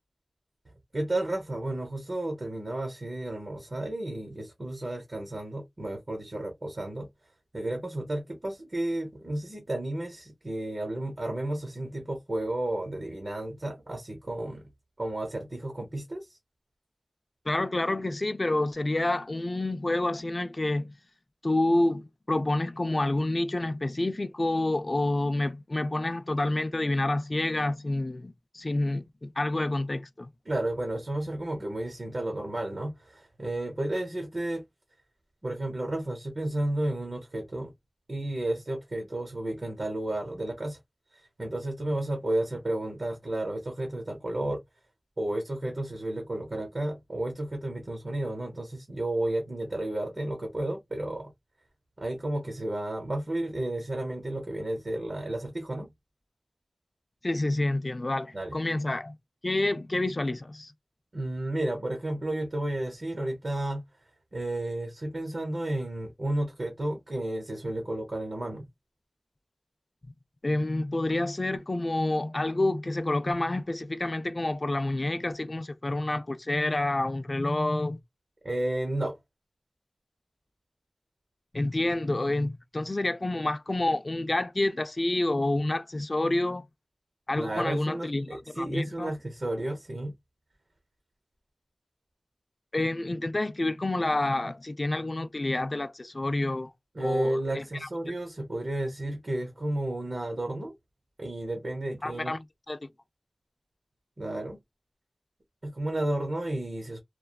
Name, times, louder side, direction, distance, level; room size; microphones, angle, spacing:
voice 1, 0.9-7.1 7.5-14.6 15.0-16.3 30.5-34.6 35.4-37.7 38.1-40.8 41.4-44.6 45.2-51.3 52.0-55.9 58.3-58.6 61.1-63.8 64.3-68.7 78.4-79.2 87.3-90.1 96.9-100.7 101.2-102.3 104.2-104.6 105.6-107.0, right 1 dB, 60° right, 1.0 m, -32 dB
voice 2, 17.5-21.0 21.4-30.3 57.2-59.1 59.4-60.7 70.0-70.1 70.4-78.0 81.5-86.7 87.3-89.1 92.7-96.7 97.0-97.9 102.0-102.4 102.7-102.9, left 2 dB, 50° left, 0.4 m, -28 dB
3.2 x 2.2 x 2.3 m
wide cardioid pair, 50°, 0 cm